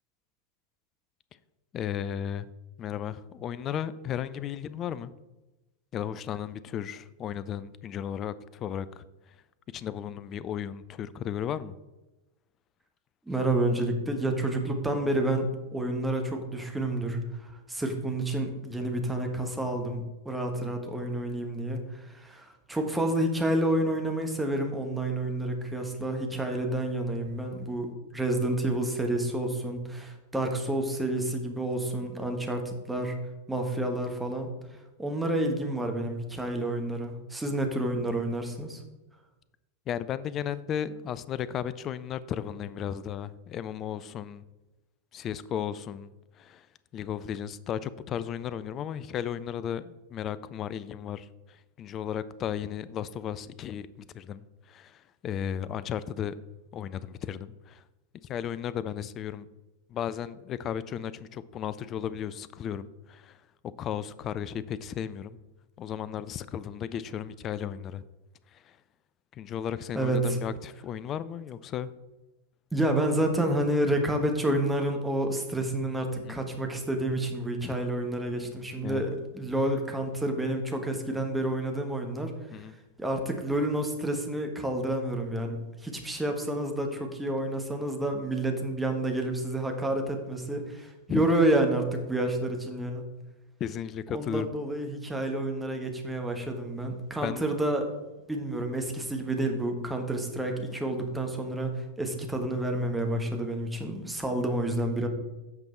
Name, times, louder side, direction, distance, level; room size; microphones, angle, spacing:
voice 1, 1.7-2.5 2.8-5.1 5.9-9.3 9.7-11.7 20.6-20.8 39.9-44.4 45.1-46.7 46.9-53.9 54.1-56.4 56.7-57.8 58.2-59.5 59.9-63.4 63.8-65.4 65.8-68.0 68.5-68.8 69.3-71.9 76.1-76.4 77.6-77.8 78.8-79.1 82.5-82.8 91.1-91.3 93.6-94.5 97.2-97.4, left 9 dB, 30° left, 0.4 m, -35 dB
voice 2, 13.3-27.9 28.1-33.2 33.5-34.5 35.0-38.8 69.9-70.4 72.7-82.6 83.0-93.0 94.1-97.9 98.3-105.1, right 1 dB, 5° right, 1.3 m, -29 dB
7.9 x 5.3 x 4.3 m
figure-of-eight pair, 90°, 0 cm